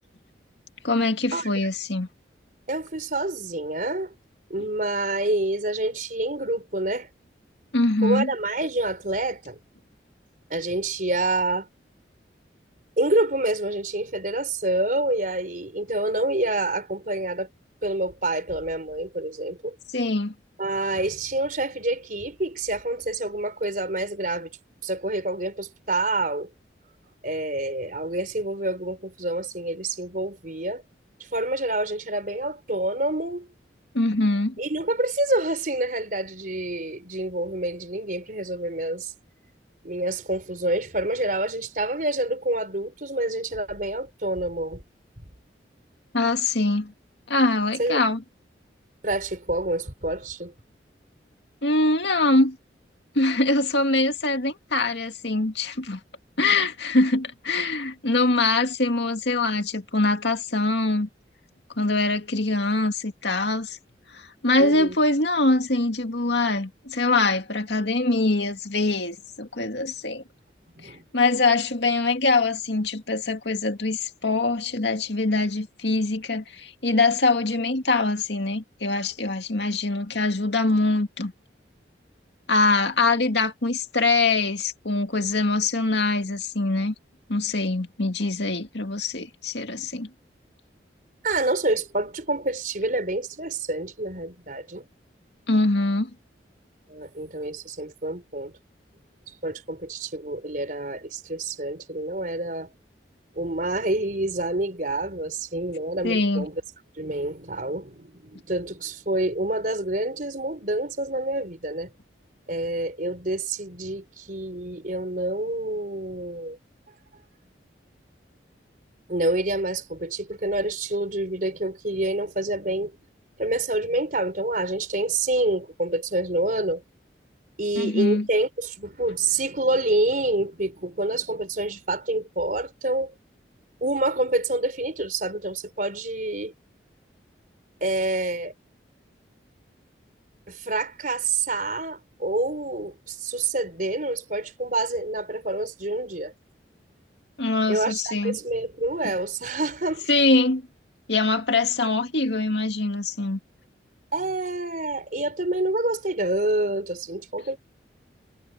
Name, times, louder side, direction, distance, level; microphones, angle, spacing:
voice 1, 0.8-2.1 7.7-8.3 19.9-20.3 33.9-34.6 46.1-46.9 47.3-48.2 51.6-52.6 53.2-56.0 56.4-61.1 61.8-63.8 64.1-70.2 70.8-81.3 82.5-86.9 87.3-90.1 95.5-96.1 106.0-106.5 127.8-128.3 147.4-148.4 150.1-150.6 151.1-153.4, left 2 dB, 75° left, 2.2 m, -23 dB
voice 2, 2.7-4.1 4.5-7.1 8.0-9.6 10.5-11.7 13.0-17.5 17.8-19.8 20.6-24.5 24.8-26.5 27.2-30.8 31.3-33.5 34.6-39.1 39.8-44.8 47.8-48.0 49.0-50.5 64.6-65.0 70.7-71.0 91.2-94.8 96.9-98.5 99.4-102.7 103.4-106.6 107.0-111.9 112.5-116.6 119.1-122.9 123.4-126.8 127.6-133.1 133.8-136.5 137.8-138.5 140.5-146.3 147.7-150.1 154.1-157.6, right 2 dB, 50° right, 4.2 m, -27 dB
head